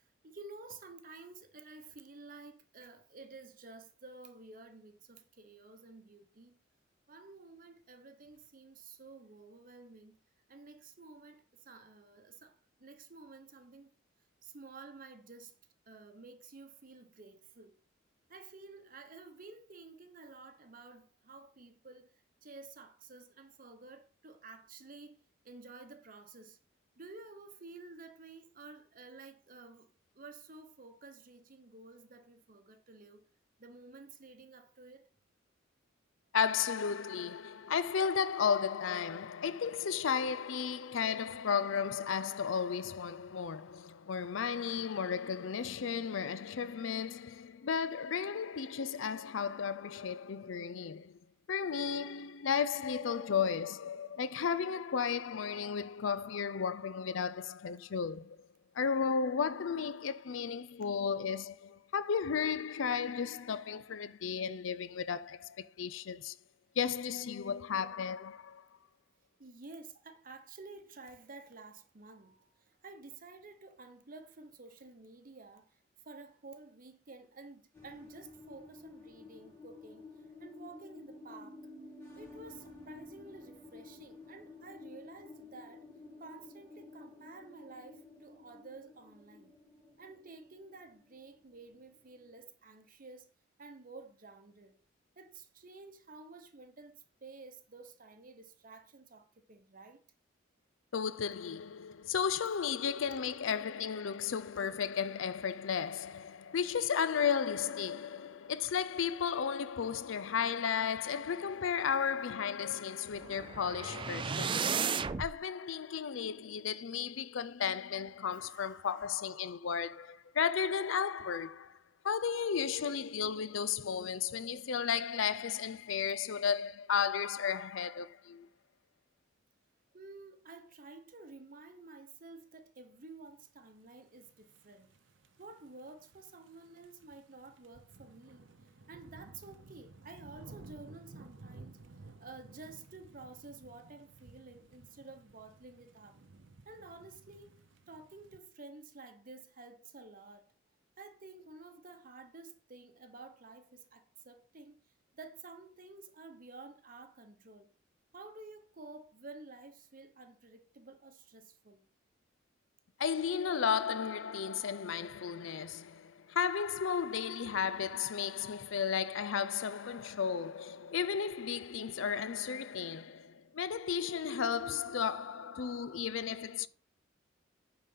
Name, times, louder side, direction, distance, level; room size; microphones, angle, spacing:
voice 1, 0.2-6.6 7.1-10.1 10.5-13.9 14.4-15.5 15.9-17.8 18.3-22.1 22.4-25.2 25.4-26.6 27.0-29.9 30.1-33.3 33.6-35.1 60.0-60.1 69.4-75.7 76.0-80.1 80.4-81.6 82.2-85.9 86.2-89.5 90.0-93.3 93.6-94.8 95.2-100.0 106.5-106.6 111.5-111.6 118.3-119.1 129.9-134.9 135.4-138.5 138.9-141.8 142.2-146.2 146.7-147.6 147.9-150.5 151.0-154.8 155.1-157.7 158.1-161.8, right 3 dB, 45° right, 1.0 m, -52 dB
voice 2, 36.3-51.2 51.5-58.4 58.8-66.4 66.8-68.6 100.9-114.7 115.2-121.8 122.0-128.5 163.0-176.7, left 7 dB, 90° left, 0.5 m, -34 dB
sound 1, 77.7-92.4, left 3 dB, 15° left, 2.6 m, -53 dB
sound 2, 113.2-115.3, right 6 dB, 25° right, 0.4 m, -34 dB
sound 3, 134.1-148.4, right 3 dB, 70° right, 0.8 m, -56 dB
9.1 x 3.9 x 5.6 m
head